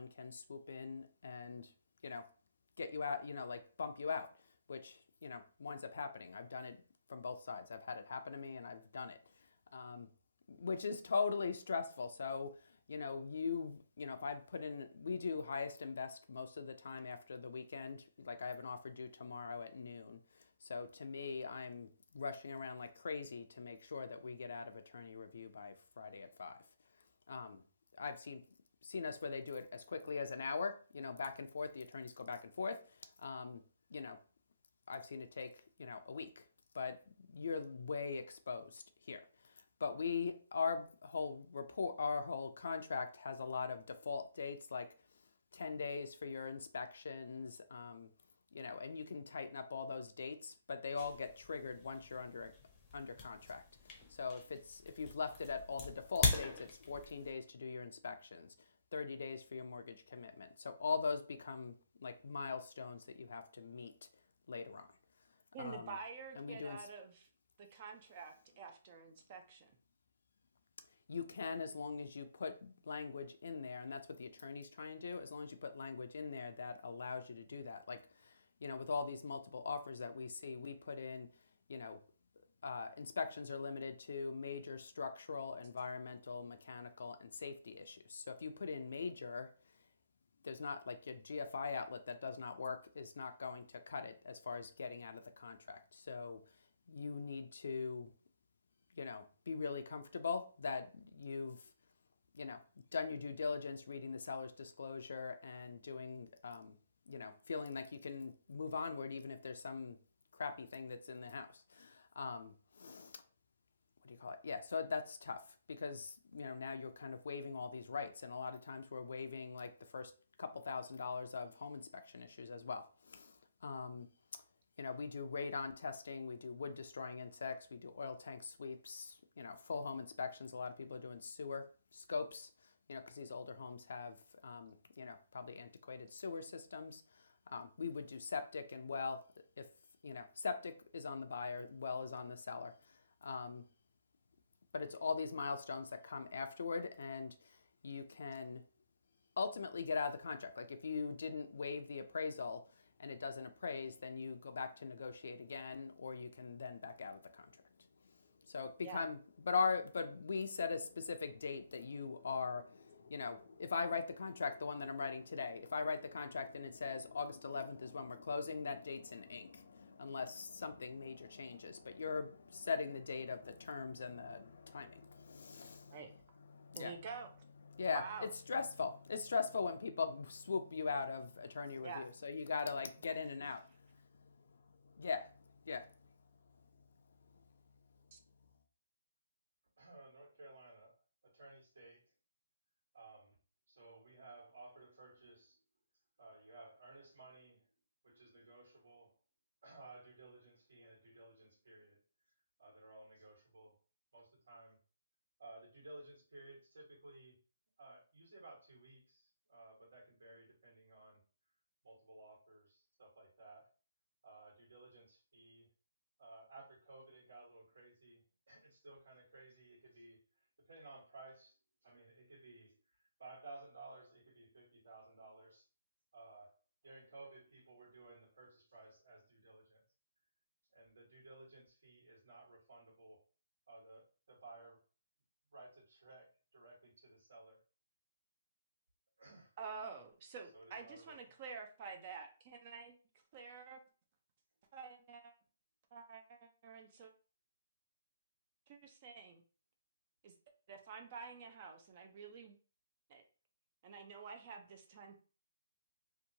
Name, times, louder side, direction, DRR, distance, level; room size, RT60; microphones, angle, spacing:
voice 1, 0.0-1.7 2.0-2.2 2.8-4.3 4.7-6.8 7.1-9.2 9.7-10.1 10.5-20.2 20.6-26.6 27.3-27.6 28.0-28.4 28.8-33.6 33.9-34.2 34.9-35.5 35.8-36.4 36.7-37.0 37.3-39.5 39.8-44.9 45.5-48.1 48.5-52.5 52.9-58.5 58.9-61.7 62.0-63.9 64.5-64.9 65.6-66.0 66.4-66.8 71.1-81.3 81.7-82.0 82.6-89.5 90.4-96.4 96.9-98.1 99.0-101.7 102.3-102.6 102.9-106.7 107.1-110.0 110.3-113.2 114.0-115.4 115.7-120.1 120.4-124.1 124.8-131.6 131.9-132.5 132.9-134.2 134.4-139.2 139.6-139.7 140.0-143.6 144.7-148.6 149.4-157.6 158.5-175.9 176.5-176.9 177.8-183.6 185.0-185.2 185.7-185.8, left 5 dB, 70° left, 7 dB, 0.4 m, -41 dB
sound 1, 51.0-57.3, left 4 dB, 20° left, 0.6 m, -41 dB
voice 2, 65.5-67.3 67.6-69.7 158.8-159.0 175.9-176.1 176.7-177.3 177.9-178.3 181.8-182.0 188.1-188.2 239.6-242.9 243.3-243.8 244.7-245.3 245.9-247.1 248.7-249.4 250.2-250.3 250.7-252.6 253.1-253.2 253.8-255.1, right 5 dB, 40° right, 4 dB, 0.4 m, -48 dB
voice 3, 189.8-190.9 191.3-192.0 192.9-193.4 193.7-195.6 196.2-197.7 198.0-199.2 199.6-202.0 202.6-203.8 204.1-204.8 205.4-207.3 207.8-211.2 211.8-213.7 214.2-215.7 216.2-218.2 218.5-220.2 220.6-221.5 221.8-222.8 223.2-225.7 226.1-226.5 226.8-229.8 230.7-233.2 233.7-234.8 235.5-236.2 236.5-237.6 239.2-239.5 240.5-241.1, right 2 dB, 75° right, -3 dB, 1.4 m, -57 dB
2.8 x 2.2 x 2.7 m, 0.37 s
hypercardioid pair, 155°, 0 cm